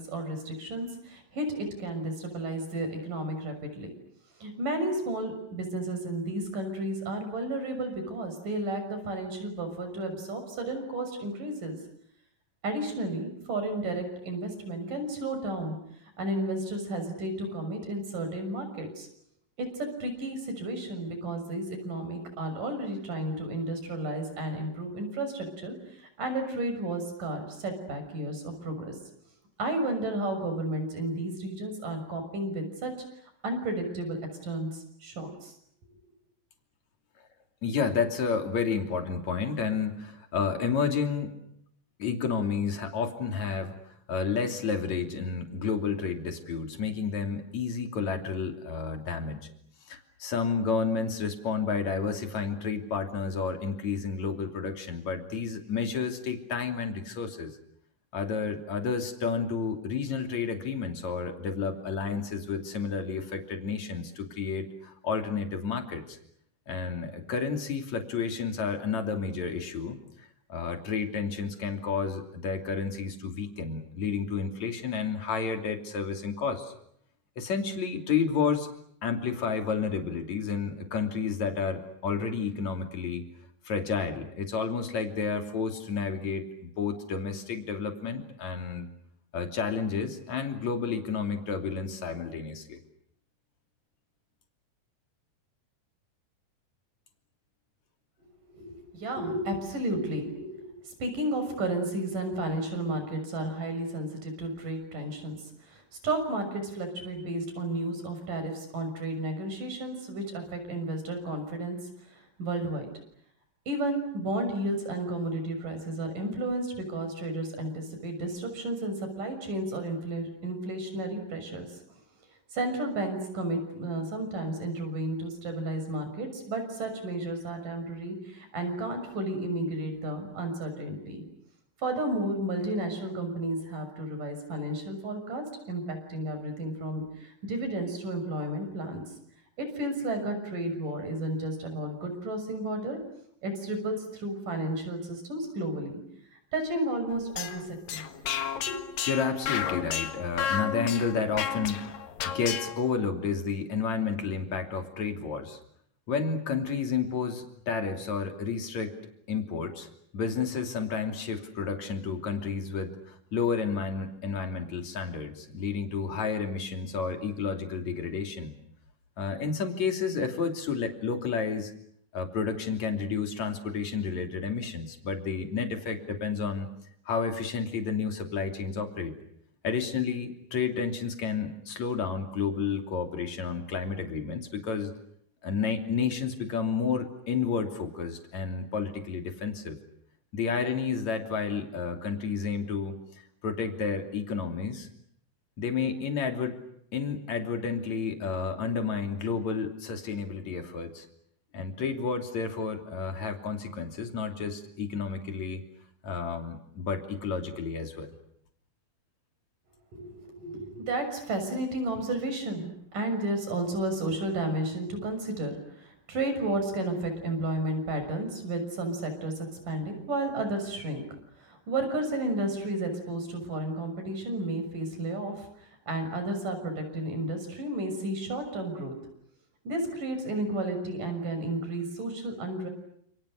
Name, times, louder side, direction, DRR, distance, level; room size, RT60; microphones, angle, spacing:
voice 1, 0.0-3.9 4.4-11.8 12.6-15.8 16.2-19.1 19.6-28.9 29.6-32.9 33.4-35.5 98.5-105.4 105.7-111.8 112.1-112.9 113.7-122.0 122.5-131.2 131.8-139.0 139.6-143.0 143.4-146.0 146.5-148.1 148.6-148.8 209.9-221.0 221.4-229.0 229.6-232.7, right 1 dB, 65° right, 7 dB, 8.0 m, -32 dB
voice 2, 37.6-41.4 42.0-43.8 44.1-49.4 49.9-57.5 58.1-66.2 66.7-70.0 70.5-76.7 77.4-78.7 79.0-83.2 83.7-88.9 89.3-92.8 149.1-155.6 156.1-159.0 159.3-159.9 160.1-168.5 169.2-171.7 172.1-176.7 177.1-179.1 179.6-184.9 185.4-189.8 190.3-193.0 193.4-194.9 195.6-196.6 196.9-201.1 201.5-205.6 206.0-208.1, left 5 dB, 55° left, 5 dB, 4.2 m, -31 dB
sound 1, 147.1-152.8, left 9 dB, 75° left, 3.3 m, -32 dB
30.0 x 28.5 x 6.6 m, 0.70 s
omnidirectional pair, 4.1 m